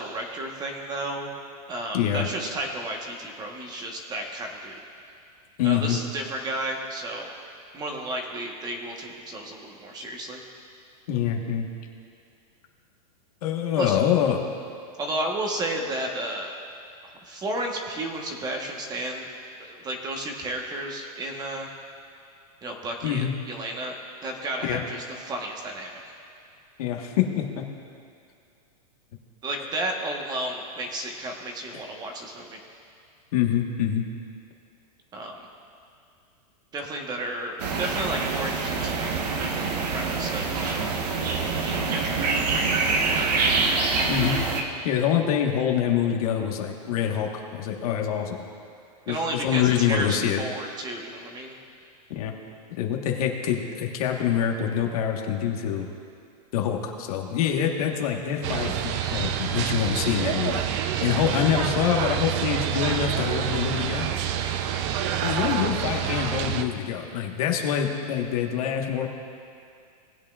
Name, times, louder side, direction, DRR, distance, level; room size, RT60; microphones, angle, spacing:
voice 1, 0.0-1.3 1.7-4.8 5.6-7.3 7.7-10.4 13.8-14.0 15.0-16.5 17.0-19.3 19.7-21.7 22.6-26.0 29.4-32.6 35.1-35.5 36.7-40.9 41.6-43.5 49.1-51.5, right 1 dB, 20° right, 1 dB, 1.2 m, -33 dB
voice 2, 1.9-2.3 5.6-6.0 11.1-11.7 13.4-14.4 23.0-23.3 24.6-24.8 26.8-27.7 33.3-34.0 44.1-44.4 44.8-48.4 49.1-50.4 52.1-52.3 52.8-55.9 56.5-64.1 65.2-69.1, left 9 dB, 65° left, 2 dB, 1.4 m, -25 dB
sound 1, 37.6-44.6, right 4 dB, 75° right, 1.2 m, -25 dB
sound 2, 58.4-66.6, right 9 dB, 45° right, 0.6 m, -27 dB
19.0 x 8.4 x 2.5 m, 2.4 s
hypercardioid pair, 140°, 21 cm